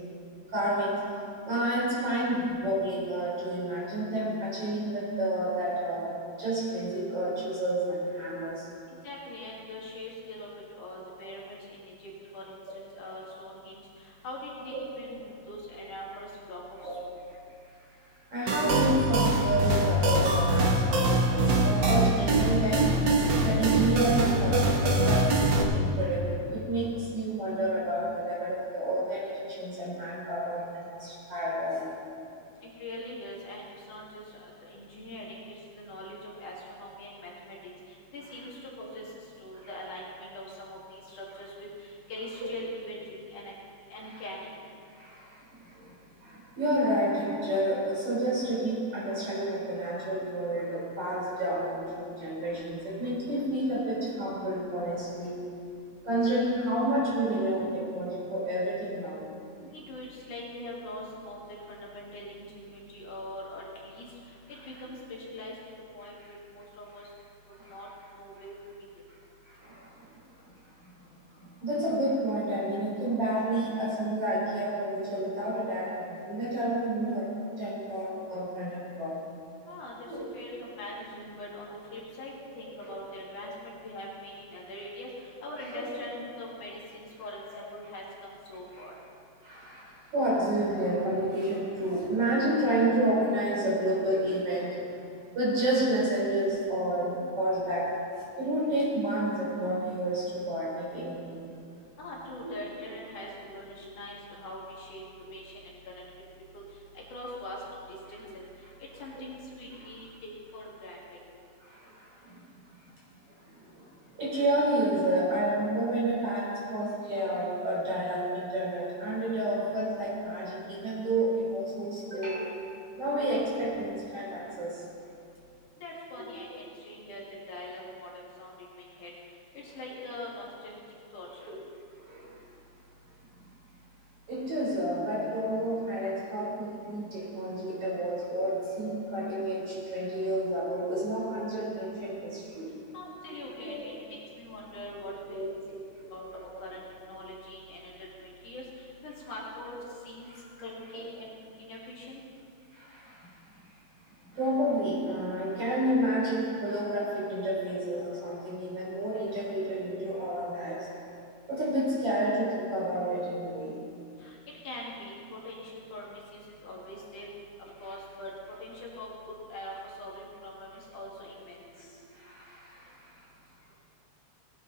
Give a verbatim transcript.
carvings. Uh, it's mind boggling uh, to imagine them achieving with uh, that uh, just basic uh, chisels and hammers. Exactly, and the sheer scale of it all, the pyramids in Egypt, for instance, uh, Stonehenge. How did they even move those enormous block of stone? I have been following the but engineering process is incredible. It makes you wonder about the level of the organizations and manpower they must have on. It really does, and it's not just uh, the engineering, it's the knowledge of astronomy and mathematics. They seems to possess this too, the alignment of some of these structures with celestial imagery and uncanny. You are right, it uh, suggests a deep understanding of the natural world passed down through generations. It makes me feel a bit humbled, honestly, considering how much we rely on technology for everything now. Me too, it's like we have lost some of that fundamental ingenuity, or at least it becomes specialized to the point where most of us would not know where to begin. That's a good point. I mean, you can barely assemble IKEA furniture without a diagram. Let alone a Teflon or Protector. Ah, that's a fair comparison, but on the flip side, think about the advancement we have made in other areas. Our understanding of medicines, for example, has come so far. Oh, absolutely, and communication too. Imagine trying to organize a global event with just messages or horseback. It would take months, if not years, to coordinate anything. Ah, true, the internet has revolutionized how we share information and connect with people across vast distances. It's something we, we take for granted. It really is. Uh, I remember when my parents passed me a, a dial-up internet, and it uh, felt like magic, even though it was so slow. Now we expect instant access. That's funny. I can still hear the dial up modem sound in my head. It's like a nostalgic torture. It is, uh, but it also highlights how quickly technology evolves. What seemed cutting edge twenty years ago is now considered ancient history. Absolutely, and it makes me wonder what we'll say about our current technology in another twenty years. Will smartphones seems clunky and inefficient? Probably, uh, I can imagine holographic interfaces or something even more integrated into our lives. It's a bit scary to think about it in a way. It can be. The potential for misuse is always there, of course, but the potential for good uh, for solving problem is also immense.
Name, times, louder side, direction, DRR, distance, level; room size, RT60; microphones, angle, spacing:
voice 1, 0.5-1.1 1.5-8.7 14.7-14.8 16.8-16.9 18.3-22.9 23.4-31.9 38.8-38.9 39.6-39.7 42.6-42.7 44.1-44.2 44.9-45.9 46.2-55.4 56.0-59.3 66.2-66.3 67.5-67.8 69.4-70.2 70.4-70.5 70.9-71.0 71.5-77.3 77.6-79.2 80.1-80.3 83.4-83.5 85.7-86.0 87.5-87.6 88.7-88.8 89.4-94.9 95.3-97.9 98.4-101.5 102.4-102.6 105.2-105.3 111.6-112.4 113.5-122.5 123.0-124.8 131.5-131.6 132.0-132.4 134.3-142.7 143.4-143.7 145.3-145.4 150.3-150.4 152.7-153.4 154.3-160.9 161.5-163.8 172.1-173.3, right 1 dB, 45° right, -6 dB, 4.7 m, -30 dB
voice 2, 9.0-10.5 10.8-17.2 32.6-37.6 37.9-39.1 39.4-43.5 43.9-44.5 59.7-61.4 61.7-64.1 64.5-65.5 65.9-67.1 67.7-68.6 79.7-80.0 80.3-89.0 102.0-106.0 106.5-106.6 107.1-107.6 107.9-108.4 109.0-111.2 125.8-127.2 127.5-129.1 129.5-130.8 131.1-131.5 142.9-145.4 146.1-147.9 148.2-149.8 150.0-150.3 150.6-152.2 164.2-164.4 164.6-167.3 167.8-168.3 168.6-171.9, left 1 dB, 65° left, -4 dB, 3.5 m, -43 dB
sound 1, 18.5-25.6, right 1 dB, 85° right, 1.0 m, -24 dB
19.0 x 11.0 x 4.0 m, 2.5 s
omnidirectional pair, 4.0 m